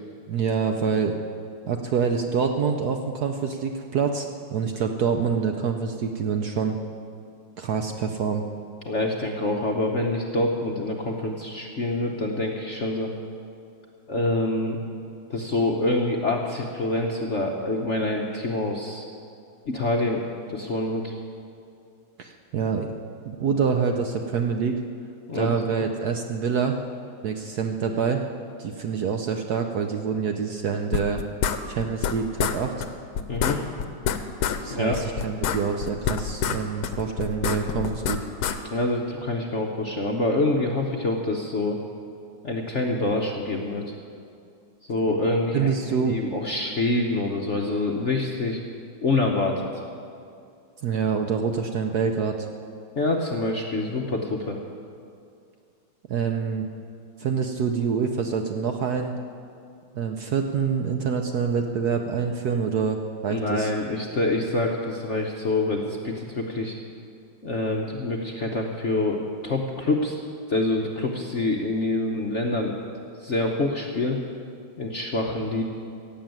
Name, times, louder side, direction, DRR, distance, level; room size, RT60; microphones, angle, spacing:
voice 1, 0.3-1.2 1.7-6.8 7.6-8.4 22.2-22.9 23.2-24.8 25.3-26.8 27.2-28.2 28.6-31.2 31.7-32.7 34.6-38.2 45.5-46.2 50.8-52.5 56.1-56.7 57.2-59.1 59.9-63.7, right 6 dB, 65° right, 4 dB, 1.1 m, -26 dB
voice 2, 8.8-13.1 14.1-14.8 15.3-19.1 19.7-20.2 20.5-21.1 25.3-25.6 33.3-33.6 34.7-35.0 38.7-41.8 42.4-43.8 44.8-45.7 46.1-48.6 49.0-49.7 53.0-54.6 63.3-66.8 67.4-70.1 70.5-72.8 73.2-74.2 74.8-75.6, left 2 dB, 50° left, 1 dB, 0.9 m, -26 dB
sound 1, 30.9-32.1 32.4-32.6 32.8-32.9 33.1-34.6 34.9-36.6 36.8-38.6, left 8 dB, 80° left, 1.6 m, -26 dB
15.5 x 7.8 x 9.1 m, 2.4 s
omnidirectional pair, 2.3 m